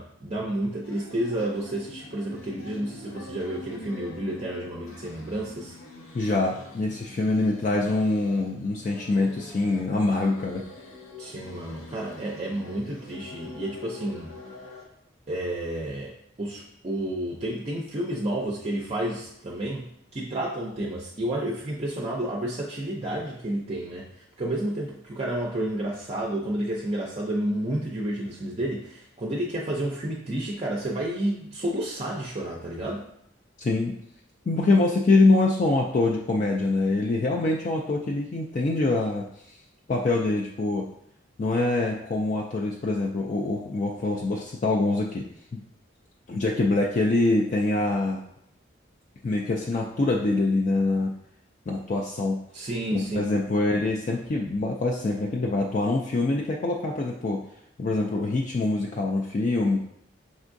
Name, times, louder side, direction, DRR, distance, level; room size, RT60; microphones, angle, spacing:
voice 1, 0.0-5.8 11.2-14.3 15.3-33.1 52.5-53.3, right 1 dB, 30° right, -3 dB, 0.4 m, -31 dB
sound 1, 0.8-14.8, left 2 dB, 90° left, 0.7 m, -44 dB
voice 2, 6.1-10.6 33.6-34.0 34.5-39.3 39.9-40.9 41.4-45.3 45.5-45.6 46.3-48.2 49.2-51.1 51.7-52.4 52.9-57.4 57.8-59.8, left 2 dB, 40° left, -1 dB, 0.3 m, -24 dB
5.2 x 3.5 x 2.5 m, 0.75 s
head